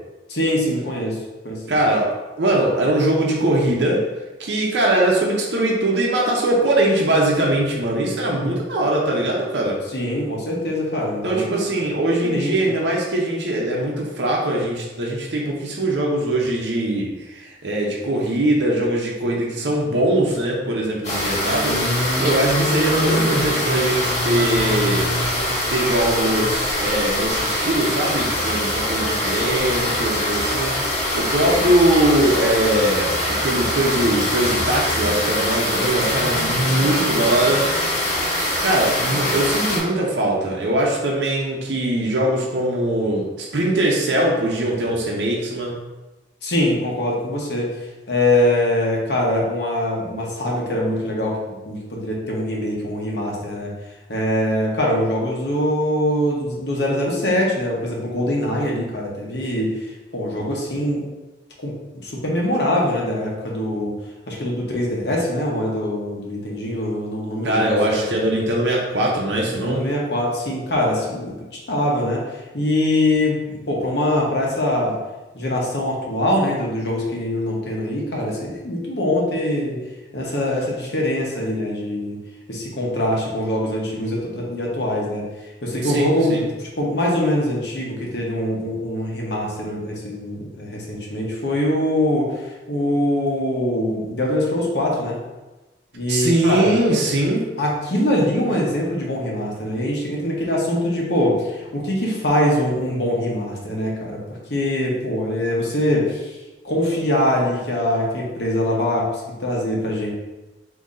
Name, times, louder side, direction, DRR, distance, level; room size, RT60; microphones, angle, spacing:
voice 1, 0.3-1.2 1.4-1.6 8.3-8.5 9.9-11.6 12.2-12.7 46.4-47.7 48.1-53.7 54.1-59.9 60.1-61.0 61.6-61.7 62.0-63.9 64.3-68.0 69.5-71.3 71.7-75.0 75.3-79.8 80.1-82.2 82.5-85.2 85.6-95.2 95.9-96.7 97.6-104.2 104.5-106.3 106.6-110.1, left 1 dB, 70° left, -2 dB, 1.0 m, -23 dB
voice 2, 1.7-4.0 4.4-9.8 11.2-25.1 25.7-37.7 38.6-45.8 67.4-69.9 85.8-86.4 96.1-97.5, right 1 dB, 80° right, -2 dB, 0.7 m, -21 dB
sound 1, 21.0-39.8, left 1 dB, 40° left, 1.3 m, -22 dB
4.1 x 2.8 x 3.8 m, 1.1 s
head